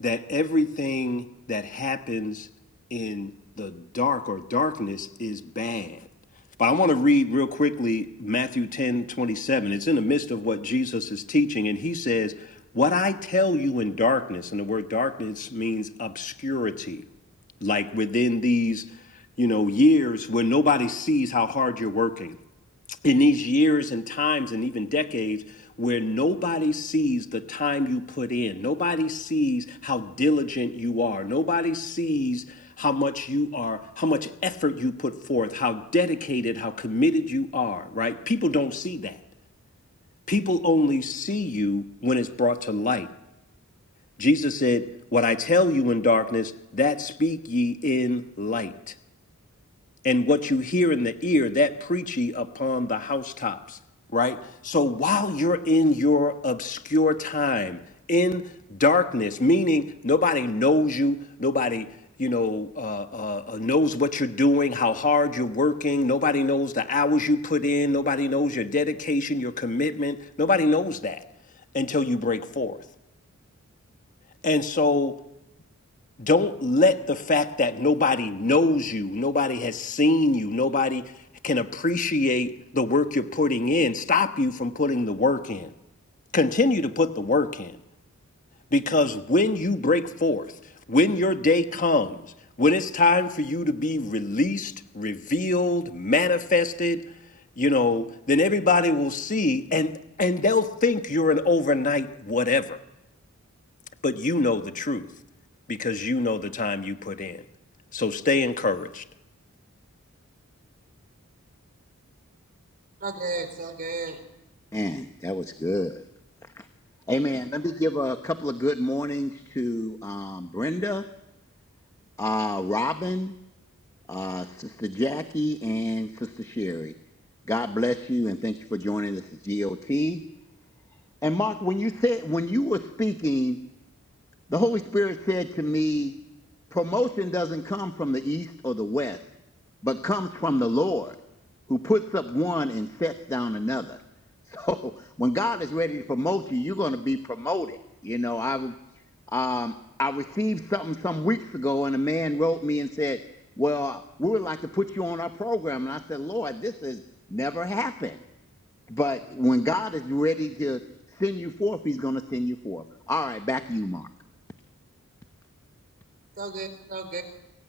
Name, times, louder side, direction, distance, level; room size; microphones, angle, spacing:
voice 1, 0.0-2.5 2.9-6.0 6.6-17.0 17.6-18.8 19.4-22.3 23.0-25.4 25.8-32.4 32.8-39.2 40.3-43.1 44.2-44.8 45.1-48.9 50.0-53.8 54.1-57.8 58.1-61.9 62.2-71.2 71.7-72.8 74.4-75.1 76.2-81.0 81.4-85.7 86.3-87.8 88.7-90.5 90.9-92.2 92.6-97.0 97.6-99.9 100.2-102.8 104.0-105.1 105.7-107.4 107.9-109.0, left 2 dB, 35° left, 1.2 m, -24 dB
voice 2, 113.0-114.2 166.4-167.2, right 3 dB, 40° right, 4.3 m, -33 dB
voice 3, 114.7-116.0 116.6-116.7 117.1-121.1 122.2-123.3 124.1-126.9 127.5-130.2 131.2-133.6 134.5-136.1 136.7-139.2 139.8-141.2 141.7-144.0 144.5-147.8 148.0-148.7 149.3-153.2 153.6-157.0 157.3-158.2 158.9-160.8 161.1-164.1, left 1 dB, 15° left, 1.0 m, -27 dB
29.0 x 21.5 x 9.2 m
head